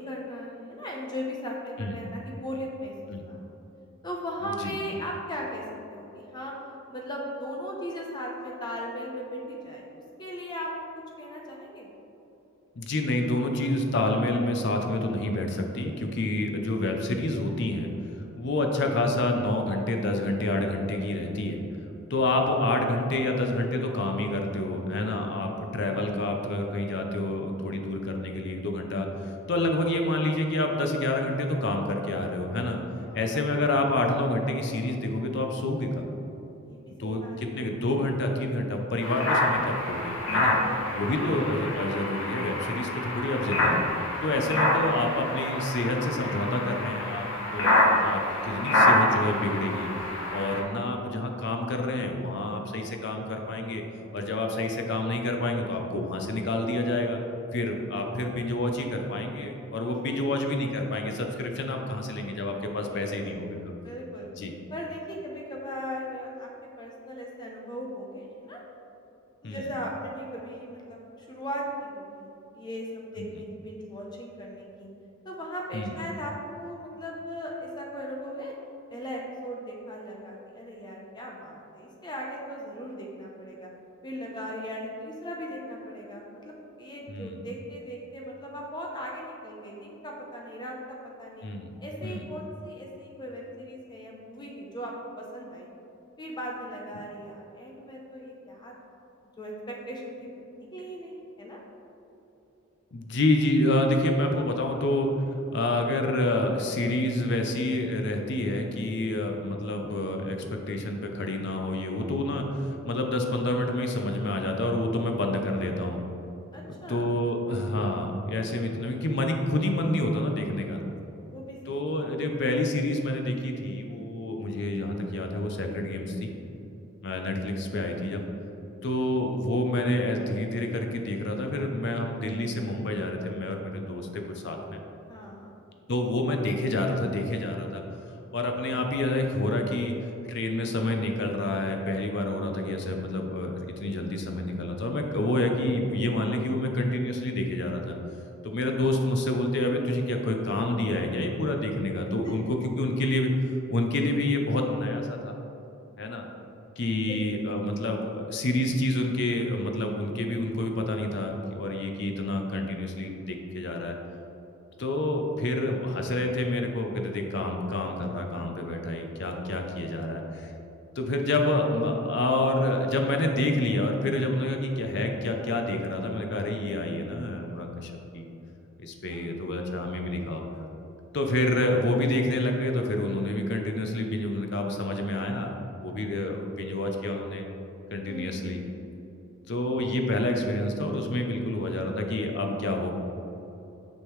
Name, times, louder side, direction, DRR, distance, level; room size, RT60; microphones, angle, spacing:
voice 1, 0.0-3.6 4.0-6.5 6.9-9.8 10.2-11.9 33.1-33.3 36.7-37.6 40.5-41.2 60.1-60.4 62.7-63.4 63.7-64.3 64.7-66.5 66.8-68.6 69.4-74.9 75.2-78.5 78.9-83.7 84.0-91.5 91.8-95.7 96.2-99.0 99.4-101.6 116.5-117.1 121.2-121.8 135.1-135.5 149.0-149.2 152.2-152.3 157.1-157.4 179.1-179.3 188.1-188.8, equal, 20° left, -1 dB, 0.7 m, -38 dB
voice 2, 12.8-17.9 18.4-21.6 22.1-32.8 33.1-36.1 37.0-40.6 40.9-43.8 44.2-47.3 47.5-49.9 50.3-53.8 54.1-57.2 57.5-63.7 64.2-64.5 69.4-69.7 73.2-73.3 75.7-75.9 87.1-87.4 91.4-91.7 92.0-92.2 102.9-105.1 105.5-116.0 116.9-120.8 121.7-126.3 127.0-128.2 128.8-134.8 135.9-137.8 138.1-139.9 140.3-147.9 148.4-153.3 153.7-155.3 156.0-156.2 156.8-164.0 164.8-170.5 171.0-178.3 178.8-180.4 181.1-187.5 187.9-188.6 189.5-193.0, left 1 dB, 60° left, 4 dB, 0.6 m, -28 dB
sound 1, 39.0-50.6, left 1 dB, 90° left, 1.2 m, -26 dB
6.5 x 6.4 x 3.1 m, 2.9 s
head